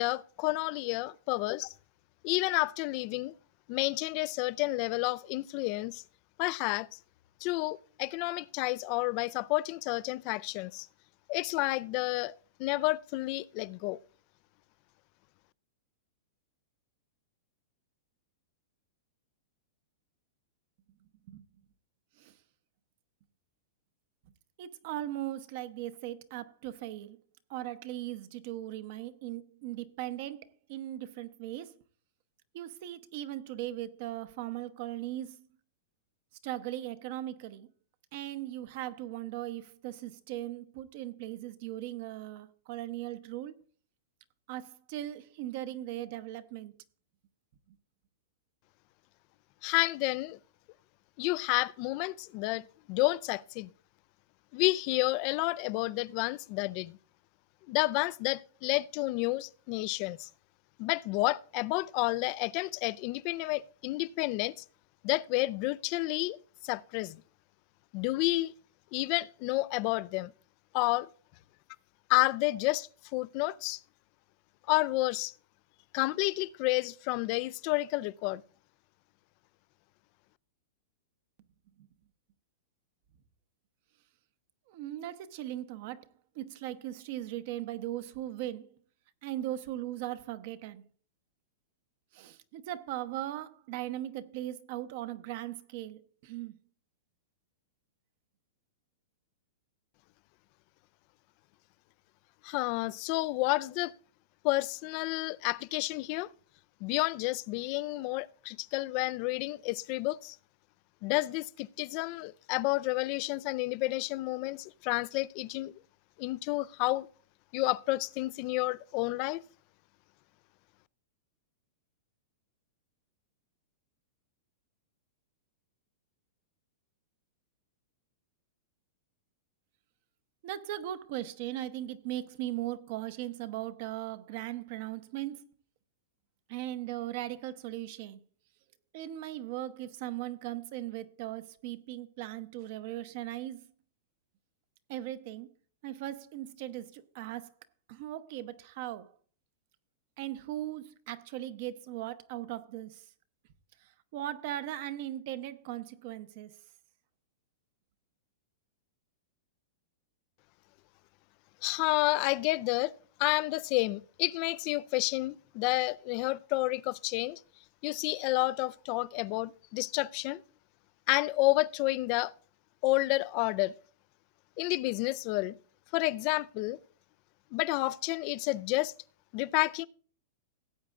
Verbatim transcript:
the colonial powers, even after leaving, maintained a certain level of influence, perhaps through economic ties or by supporting certain factions. It's like the never fully let go. It's almost like they set up to fail, or at least to remain in- independent in different ways. You see it even today with the formal colonies struggling economically. And you have to wonder if the system put in places during a colonial rule are still hindering their development. And then you have moments that don't succeed. We hear a lot about the ones that did, the ones that led to new nations. But what about all the attempts at independent, independence that were brutally suppressed? Do we even know about them? Or are they just footnotes? Or worse, completely erased from the historical record? Mm, that's a chilling thought. It's like history is written by those who win, and those who lose are forgotten. It's a power dynamic that plays out on a grand scale. Huh, so, what's the personal application here? Beyond just being more critical when reading history books, does this skepticism about revolutions and independence movements translate it in, into how you approach things in your own life? That's a good question. I think it makes me more cautious about uh, grand pronouncements and uh, radical solution. In my work, if someone comes in with a sweeping plan to revolutionize everything, my first instinct is to ask, okay, but how? And who actually gets what out of this? What are the unintended consequences? Huh, I get that. I am the same. It makes you question the rhetoric of change. You see a lot of talk about disruption and overthrowing the older order in the business world, for example, but often it's a just repacking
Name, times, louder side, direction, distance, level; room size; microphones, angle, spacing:
voice 1, 0.0-1.7 2.2-3.3 3.7-6.0 6.4-6.9 7.4-10.9 11.3-12.3 12.6-14.0 49.6-50.4 51.2-53.7 54.5-57.0 57.7-60.3 60.8-64.6 65.0-66.4 66.6-67.2 67.9-68.5 68.9-70.3 70.7-71.1 72.1-73.8 74.7-75.3 75.9-78.4 102.4-103.9 104.4-106.3 106.8-110.4 111.0-115.7 116.2-117.1 117.5-119.4 161.6-162.9 163.2-167.4 167.8-170.4 171.1-172.3 172.8-173.7 174.6-175.5 175.9-176.8 177.5-178.9 179.3-179.9, left 20 dB, 45° left, 0.3 m, -30 dB
voice 2, 21.0-21.4 22.2-22.4 24.6-27.2 27.5-31.8 32.5-35.5 36.4-37.7 38.1-43.6 44.5-46.7 47.7-47.8 81.8-81.9 84.7-86.1 86.3-88.7 89.2-90.8 92.1-96.6 130.4-135.4 136.5-138.2 138.9-143.7 144.9-145.5 145.8-147.5 147.9-149.1 150.2-153.1 153.8-156.6, right 14 dB, 55° right, 0.8 m, -38 dB
17.0 x 8.1 x 2.5 m
hypercardioid pair, 140°, 0 cm